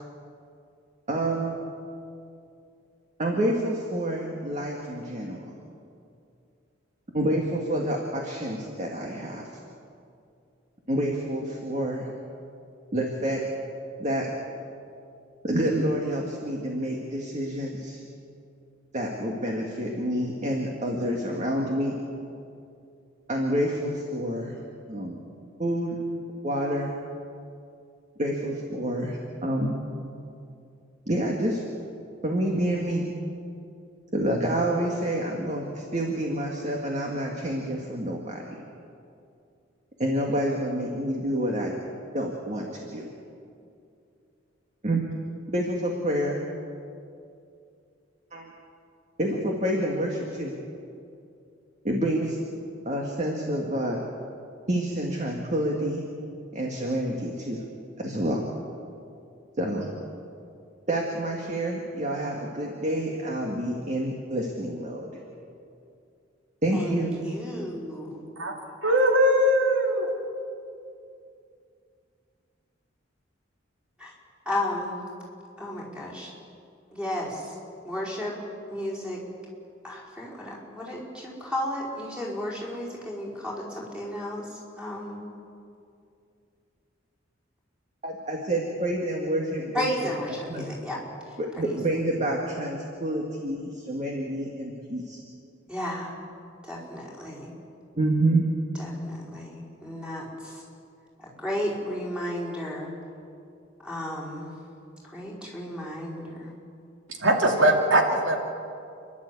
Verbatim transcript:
Um, I'm grateful for life in general. I'm grateful for the options that I have. I'm grateful for the fact that the good Lord helps me to make decisions that will benefit me and others around me. I'm grateful for um, food, water, grateful for, um, yeah, just for me being me. Because like I always say, I'm going to still be myself and I'm not changing for nobody. And nobody's going to make me do what I don't want to do. Mm. Grateful for prayer. Grateful for praise and worship too. It brings a sense of uh, peace and tranquility and serenity too, as well. So that's my share. Y'all have a good day. I'll be in listening mode. Thank you. Thank you. Um, oh my gosh. Yes, worship music. I forget what, I, what did you call it? You said worship music and you called it something else. Um, I, I said praise and worship. Praise and worship music, yeah. Praise. Brings about tranquility, serenity, and peace. Yeah, definitely. Mm-hmm. Definitely. And that's a great reminder. Um, great reminder. I just love, I just love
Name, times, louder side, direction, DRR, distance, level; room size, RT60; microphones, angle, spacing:
voice 1, 1.1-1.5 3.2-5.5 7.1-9.4 10.9-12.1 12.9-13.4 14.0-14.3 15.4-18.0 18.9-21.9 23.3-24.6 24.9-25.2 25.6-26.0 26.4-26.9 28.2-29.7 31.1-31.6 32.2-33.1 34.1-38.4 40.0-41.7 42.1-42.6 42.9-43.1 44.8-45.0 45.5-46.4 48.3-48.5 49.2-50.5 51.8-52.4 52.9-54.0 54.7-56.0 56.5-57.6 58.0-58.4 59.6-59.9 60.9-65.1 66.6-67.1 88.0-89.9 90.5-90.6 91.4-95.2 98.0-98.4, right 1 dB, 40° right, 0 dB, 2.0 m, -28 dB
voice 2, 66.7-68.2 74.0-74.1 74.4-75.0 75.6-76.3 76.9-77.5 77.8-78.4 78.7-79.2 79.8-85.3 89.7-91.0 91.6-92.0 95.7-96.1 96.6-97.5 98.8-100.6 101.2-102.9 103.8-104.5 105.0-106.5, left 1 dB, 5° right, -4 dB, 5.0 m, -33 dB
voice 3, 68.8-70.1 107.2-108.4, right 1 dB, 90° right, 2 dB, 2.6 m, -20 dB
29.0 x 11.5 x 8.4 m, 2.5 s
head